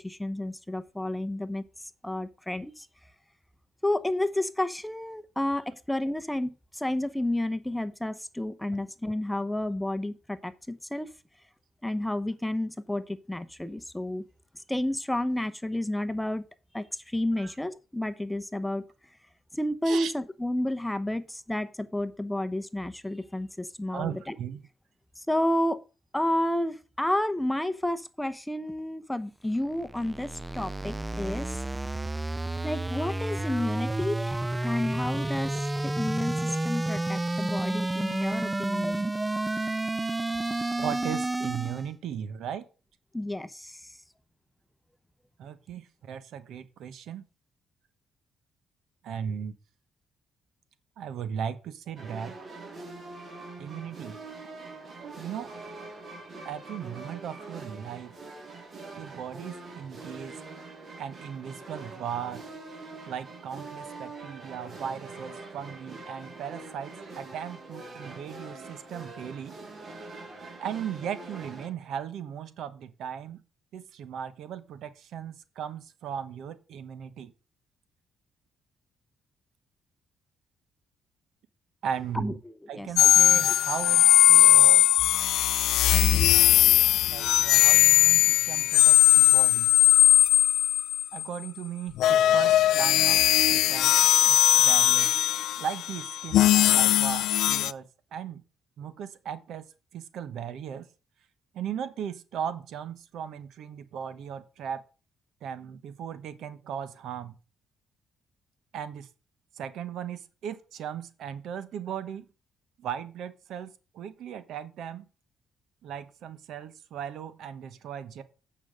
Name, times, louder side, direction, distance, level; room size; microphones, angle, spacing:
voice 1, 0.0-1.6 2.0-2.9 3.8-11.1 11.8-14.3 14.7-16.5 16.7-18.8 19.5-24.3 25.2-25.8 26.1-31.6 32.6-39.0 43.1-43.9 82.1-83.1, left 1 dB, 5° left, 0.8 m, -31 dB
voice 2, 23.9-24.6 40.8-42.6 45.4-47.2 49.0-49.5 51.0-52.3 53.6-54.2 55.2-55.5 56.4-58.1 59.0-60.4 61.0-62.4 63.1-69.5 70.6-73.4 73.7-77.3 81.8-82.4 82.7-84.9 85.9-86.1 87.0-89.7 91.1-93.2 93.5-93.9 94.2-95.1 95.6-98.4 98.8-99.6 99.9-100.9 101.5-104.8 105.4-107.3 108.7-109.1 109.6-112.3 112.8-115.1 115.8-118.2, right 8 dB, 75° right, 1.1 m, -37 dB
sound 1, 29.7-41.9, right 2 dB, 15° right, 0.4 m, -30 dB
sound 2, 52.0-71.7, right 3 dB, 50° right, 3.5 m, -44 dB
sound 3, 83.0-91.3 92.0-97.7, left 14 dB, 80° left, 0.4 m, -20 dB
8.8 x 5.6 x 6.3 m
cardioid pair, 90°, 0 cm